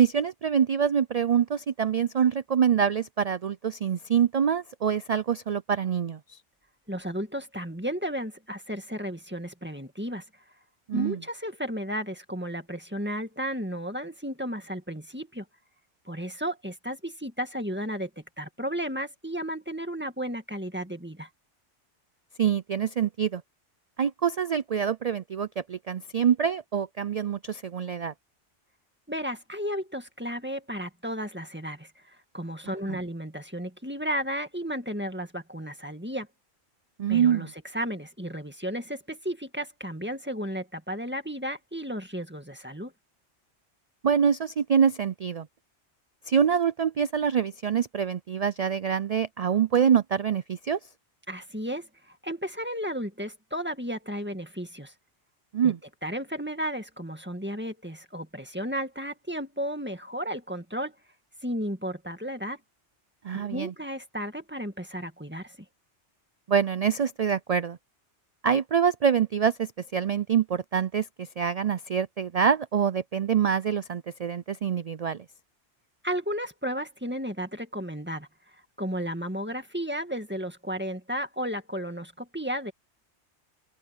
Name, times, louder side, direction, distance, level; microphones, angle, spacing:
voice 1, 0.0-6.4 10.9-11.2 22.4-23.4 24.0-28.1 32.9-33.0 37.0-37.5 44.0-45.5 46.3-50.8 55.5-55.8 63.2-63.7 66.5-67.8 68.4-75.2, right 7 dB, 70° right, 0.3 m, -25 dB
voice 2, 6.9-10.2 10.9-15.5 16.1-21.3 29.1-36.3 37.1-42.9 51.3-54.9 55.6-55.7 56.0-60.9 61.4-62.6 63.3-65.6 76.0-78.3 78.8-82.7, equal, 10° right, 1.9 m, -33 dB
omnidirectional pair, 1.2 m